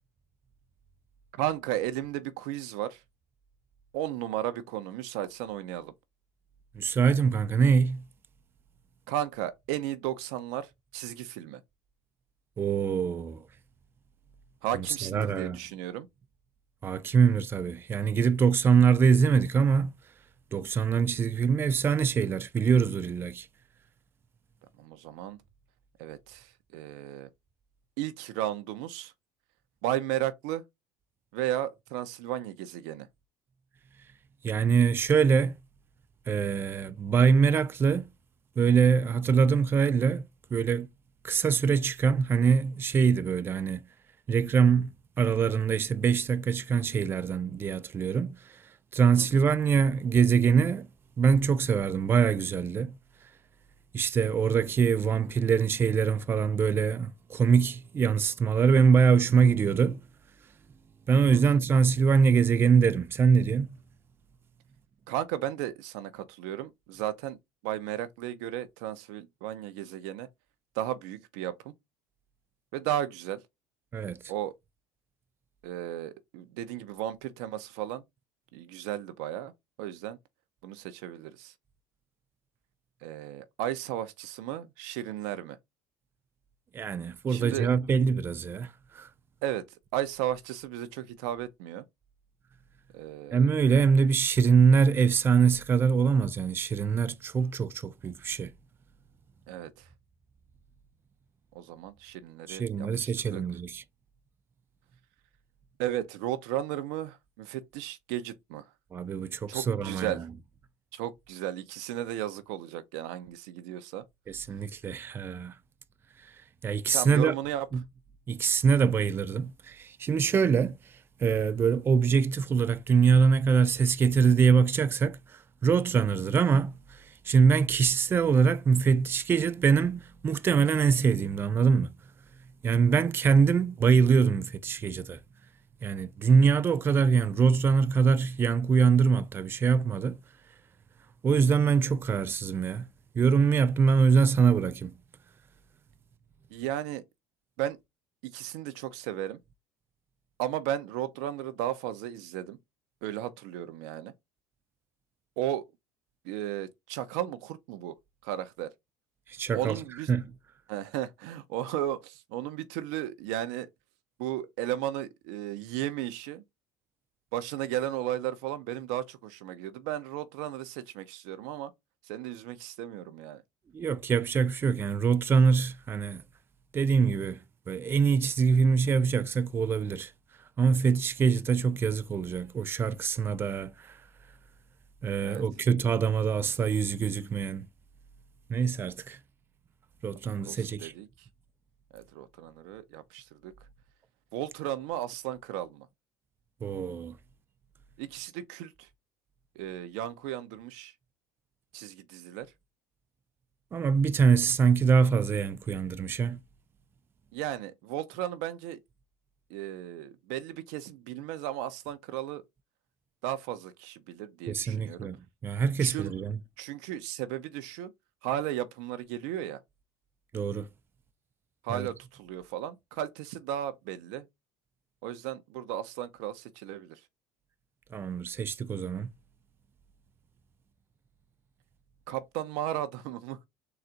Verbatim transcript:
Kanka elimde bir quiz var. On numara bir konu. Müsaitsen oynayalım. Müsaitim kanka, ney? Kanka en iyi doksanlar çizgi filmi. Oo, beni sarar Hakimsindir diye ha. düşünüyorum. Hakimimdir tabii. Yani gidip doksanlarda izlemedik ama doksanların çizgi filmi efsane şeyler. Biliyoruzdur illa ki. Tamam o zaman. Evet. Ee, ilk roundumuz Bay Meraklı veya Transilvanya gezegeni. Yani şöyle e, Bay Meraklı, böyle hatırladığım kadarıyla böyle kısa süre çıkan, hani şeydi, böyle hani reklam aralarında işte beş dakika çıkan şeylerden diye hatırlıyorum. Hı hı. Transilvanya gezegeni ben çok severdim. Baya güzeldi. İşte oradaki vampirlerin, şeylerin falan böyle komik yansıtmaları benim bayağı hoşuma gidiyordu. Ben o Hı yüzden hı. Transilvanya gezegeni derim. Sen ne diyorsun? Kanka ben de sana katılıyorum. Zaten Bay Meraklı'ya göre Transilvanya gezegeni daha büyük bir yapım ve daha güzel. Evet. O Ee, dediğin gibi vampir teması falan güzeldi bayağı. O yüzden bunu seçebiliriz. Ee, Ay Savaşçısı mı, Şirinler mi? Yani burada Şimdi cevap belli biraz ya. evet, Ay Savaşçısı bize çok hitap etmiyor. Hem Ee, öyle hem de bir Şirinler efsanesi kadar olamaz yani. Şirinler çok çok çok büyük bir şey. evet, o zaman Şirinleri Şirinleri seçelim yapıştırdık. dedik. Evet, Roadrunner mı, Müfettiş Gadget mı? Abi bu çok zor Çok ama güzel, ya. çok güzel. İkisine de yazık olacak yani hangisi gidiyorsa. Kesinlikle. Ha. Ya Tamam, ikisine de yorumunu yap. ikisine de bayılırdım. Şimdi şöyle, e, böyle objektif olarak dünyada ne kadar ses getirdi diye bakacaksak Roadrunner'dır, ama şimdi ben kişisel olarak Müfettiş Gadget benim muhtemelen en sevdiğimdi, anladın mı? Yani ben kendim bayılıyordum Müfettiş Gadget'a. Yani dünyada o kadar, yani Roadrunner kadar yankı uyandırmadı tabii, şey yapmadı. O yüzden ben çok kararsızım ya. Yorumumu yaptım, ben o yüzden sana bırakayım. Yani ben ikisini de çok severim. Ama ben Roadrunner'ı daha fazla izledim. Öyle hatırlıyorum yani. O e, çakal mı kurt mu bu karakter? Çakal. Onun bir o, onun bir türlü yani bu elemanı e, yiyemeyişi, başına gelen olaylar falan benim daha çok hoşuma gidiyordu. Ben Roadrunner'ı seçmek istiyorum ama seni de üzmek istemiyorum yani. Yok, yapacak bir şey yok yani. Roadrunner, hani dediğim gibi, böyle en iyi çizgi filmi şey yapacaksak o olabilir. Ama Fetiş Gadget'a çok yazık olacak. O şarkısına da, e, o Evet, kötü adama da asla yüzü gözükmeyen. Neyse artık. Roadrunner'ı olsun seçecek. dedik. Evet, Roadrunner'ı yapıştırdık. Voltron mı Aslan Kral mı? Oo. İkisi de kült, e, yankı uyandırmış çizgi diziler. Ama bir tanesi sanki daha fazla yankı uyandırmış ha. Yani Voltron'u bence e, belli bir kesim bilmez ama Aslan Kralı daha fazla kişi bilir diye Kesinlikle. düşünüyorum. Ya herkes bilir Çünkü, yani. çünkü sebebi de şu, hala yapımları geliyor ya, Doğru. Evet. hala tutuluyor falan. Kalitesi daha belli. O yüzden burada Aslan Kral seçilebilir. Tamamdır. Seçtik o zaman. Kaptan Mağara Adamı mı?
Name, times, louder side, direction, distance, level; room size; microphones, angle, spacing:
voice 1, 1.4-3.0 3.9-5.9 9.1-11.6 14.6-16.1 24.8-25.4 26.0-27.3 28.0-29.1 29.8-30.6 31.3-33.1 49.2-49.4 61.3-61.4 65.1-67.4 67.6-70.3 70.8-71.7 72.7-73.4 74.3-74.5 75.6-78.0 78.5-79.5 79.8-80.2 80.6-81.5 83.0-85.6 87.3-87.8 89.4-91.9 92.9-93.4 99.5-99.9 101.5-103.4 105.8-108.6 109.5-110.2 110.9-114.0 116.9-117.7 136.3-136.4 146.5-147.0 147.6-147.8 148.2-149.4 150.4-152.6 153.0-154.1 155.4-155.7 156.2-157.9 158.2-158.7 159.5-160.1 160.7-163.7 164.2-166.4 167.3-171.7 172.0-173.4 185.2-185.4 190.4-191.1 191.9-193.5 194.3-195.9 198.0-198.9 199.6-200.9 201.7-202.5 207.3-208.8 209.5-212.4 213.2-215.1 215.8-216.3 216.6-217.9 218.2-219.6 221.6-224.3 225.0-227.0 232.1-233.5, right 13 dB, 80° right, 0.6 m, -34 dB
voice 2, 6.7-8.0 12.6-13.4 14.8-15.6 16.8-19.9 20.5-23.5 34.4-35.6 36.3-38.1 38.6-40.2 40.5-40.9 41.2-43.8 44.3-48.6 48.9-50.9 51.2-53.0 53.9-60.0 61.1-63.8 73.9-74.2 86.7-89.1 93.3-98.5 102.5-103.8 108.9-110.2 114.3-115.5 116.6-117.4 117.7-117.8 118.3-120.8 121.2-131.9 132.6-135.2 135.8-140.2 141.2-142.9 143.1-144.9 159.3-159.8 160.1-160.3 173.7-176.2 176.7-177.4 177.7-180.1 180.6-184.0 185.0-187.7 188.5-189.2 190.0-190.9 196.6-197.2 203.7-206.4 214.5-215.2 215.4-216.4 220.3-220.7 221.7-221.9 227.9-229.1, right 6 dB, 30° right, 0.4 m, -24 dB
3.9 x 2.3 x 4.5 m
supercardioid pair, 95°, 8 cm